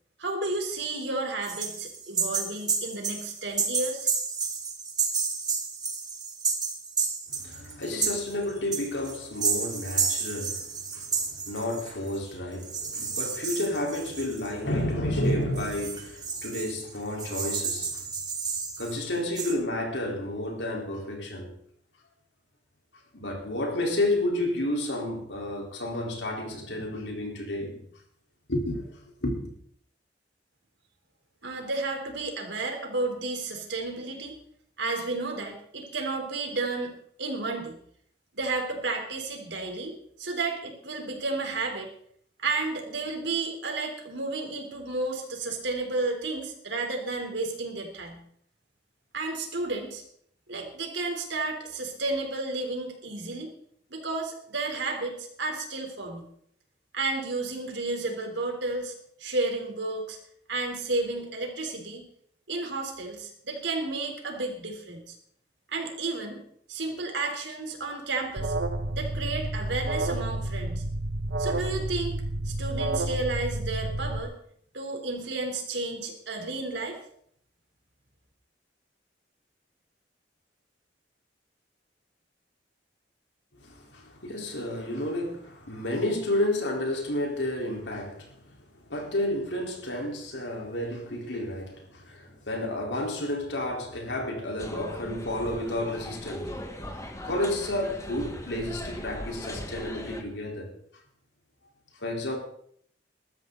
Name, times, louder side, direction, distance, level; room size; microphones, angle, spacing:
voice 1, 0.2-4.1 31.4-34.3 34.8-37.8 38.3-41.9 42.4-48.2 49.1-50.0 50.5-53.5 53.9-56.2 56.9-58.9 59.2-60.2 60.5-62.1 62.5-65.1 65.7-66.4 66.7-68.6 68.9-70.8 71.4-72.1 72.5-74.3 74.7-77.0, right 3 dB, 85° right, 4.0 m, -32 dB
sound 1, 1.4-12.2 12.6-14.5 15.3-15.4 15.6-19.0 19.4-19.5, right 5 dB, 25° right, 2.8 m, -31 dB
voice 2, 7.3-18.1 18.8-21.5 23.1-27.8 28.5-28.9 29.2-29.5 83.6-88.6 88.9-96.5 97.2-100.7 102.0-102.4, left 1 dB, 85° left, 4.4 m, -31 dB
Alarm, 68.4-74.2, right 2 dB, 65° right, 1.1 m, -30 dB
sound 2, 94.6-100.2, left 1 dB, 20° left, 1.8 m, -39 dB
21.0 x 13.0 x 4.1 m
head